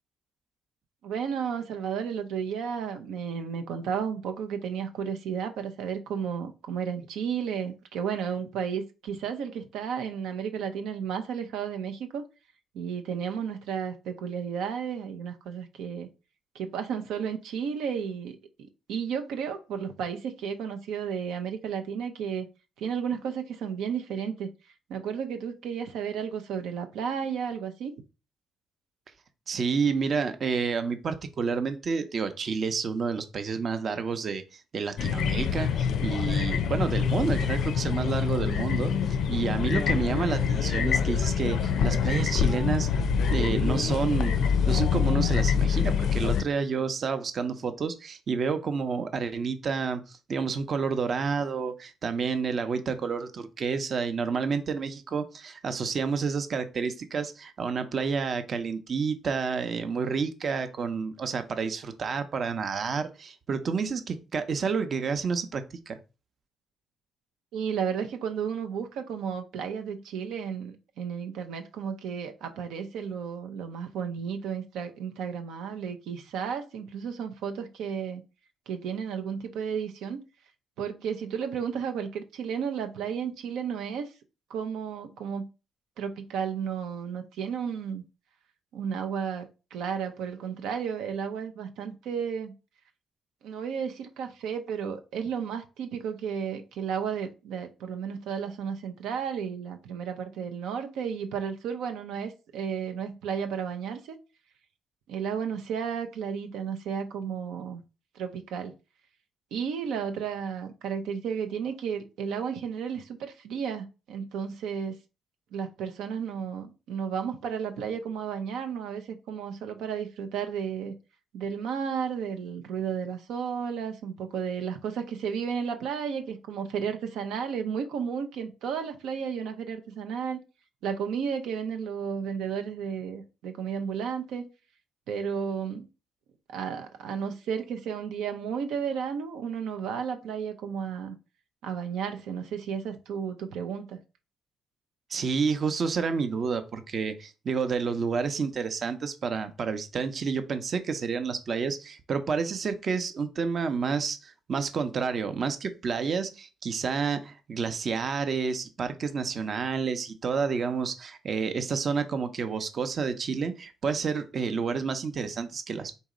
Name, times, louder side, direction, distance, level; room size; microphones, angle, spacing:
voice 1, 1.0-12.3 12.7-16.1 16.5-18.4 18.9-22.5 22.8-24.5 24.9-27.9 67.5-78.2 78.7-80.2 80.8-84.1 84.5-85.5 86.0-88.0 88.7-92.5 93.4-104.2 105.1-107.8 108.1-108.7 109.5-115.0 115.5-120.9 121.3-130.4 130.8-134.5 135.1-135.9 136.5-141.2 141.6-144.0, right 7 dB, 90° right, 0.6 m, -33 dB
voice 2, 29.5-42.9 43.3-44.3 44.7-66.0 145.1-165.9, right 5 dB, 50° right, 0.7 m, -29 dB
sound 1, 35.0-46.4, left 7 dB, 75° left, 0.4 m, -25 dB
4.0 x 2.7 x 4.8 m
cardioid pair, 90°, 0 cm